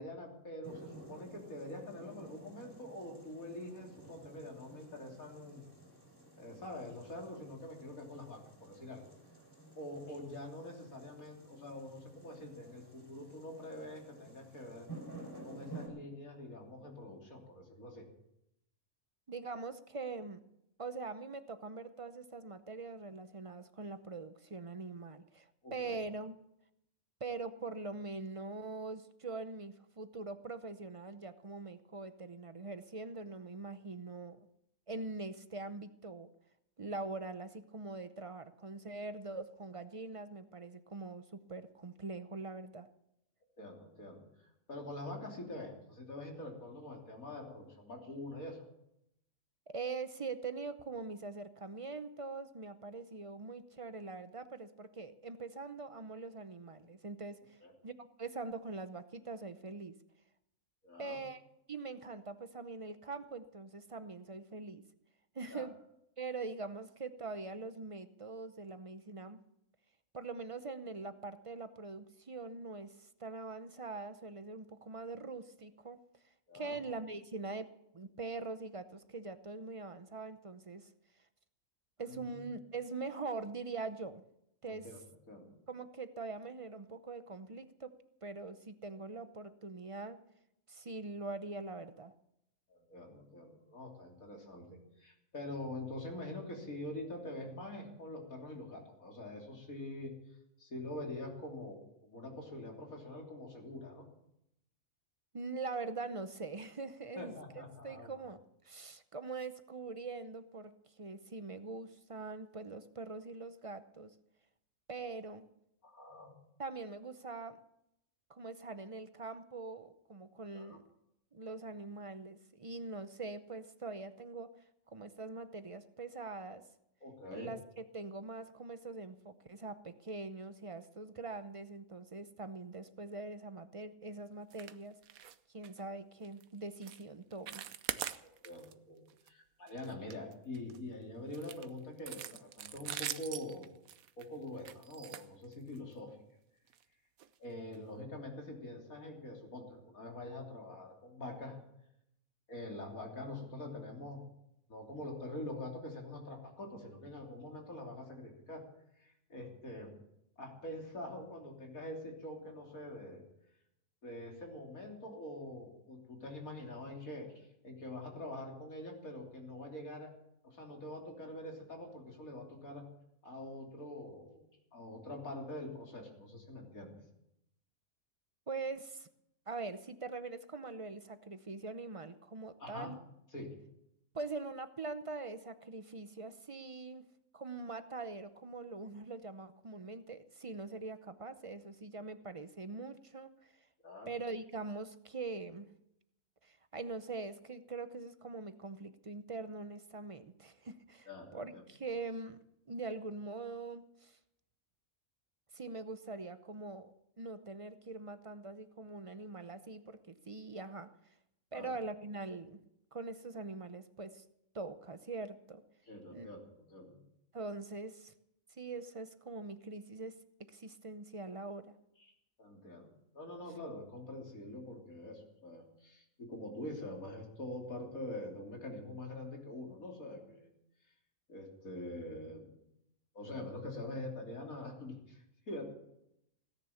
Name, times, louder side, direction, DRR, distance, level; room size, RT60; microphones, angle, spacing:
voice 1, 0.0-5.7 6.4-9.1 9.8-14.9 15.4-18.0 25.6-26.0 43.6-44.2 44.7-48.6 57.6-57.7 60.8-61.2 65.5-65.7 76.5-76.8 82.1-82.4 84.7-85.0 85.3-85.6 92.7-94.7 95.0-100.1 100.6-104.0 107.2-108.1 115.8-116.3 120.5-120.8 127.0-127.5 138.4-143.7 144.2-146.2 147.4-151.6 152.5-154.3 154.7-158.6 159.0-159.9 160.4-163.2 164.0-170.1 170.4-172.8 173.2-177.0 182.6-182.9 183.3-183.5 193.8-194.1 201.1-201.6 211.5-211.7 215.9-217.0 222.0-222.1 222.4-230.5 231.3-232.5 233.1-235.6, left 1 dB, 70° left, 0 dB, 3.6 m, -45 dB
sound 1, 0.6-15.9, right 2 dB, 15° left, 3.9 m, -53 dB
voice 2, 19.3-20.4 20.8-26.3 27.2-34.5 34.9-36.3 36.8-42.9 49.7-57.6 57.8-57.9 58.2-59.9 61.0-61.4 61.7-64.8 65.3-65.7 66.2-69.4 70.1-76.0 76.5-77.7 77.9-80.9 82.0-84.2 84.6-84.9 85.7-87.9 88.2-90.2 90.7-92.1 105.3-110.7 111.0-114.1 114.9-115.4 116.6-117.6 118.3-120.8 121.3-124.5 124.9-126.6 127.3-134.9 135.5-137.6 178.5-179.1 179.5-183.0 184.1-187.0 187.3-193.5 194.1-195.7 196.4-202.4 202.7-204.2 205.5-210.9 211.5-212.6 212.9-214.2 214.5-215.6 216.1-216.3 217.3-218.1 218.6-220.1 220.5-221.7, right 3 dB, 35° right, 11 dB, 0.6 m, -43 dB
sound 2, 134.5-134.8 135.0-135.4 135.6-135.8 136.3-136.4 136.8-137.0 137.3-138.7 139.1-139.3 139.7-140.8 141.3-145.9 146.7-146.8 147.2-147.3 147.7-147.8, right 10 dB, 75° right, 1.2 m, -43 dB
17.5 x 10.0 x 7.1 m, 0.79 s
omnidirectional pair, 1.5 m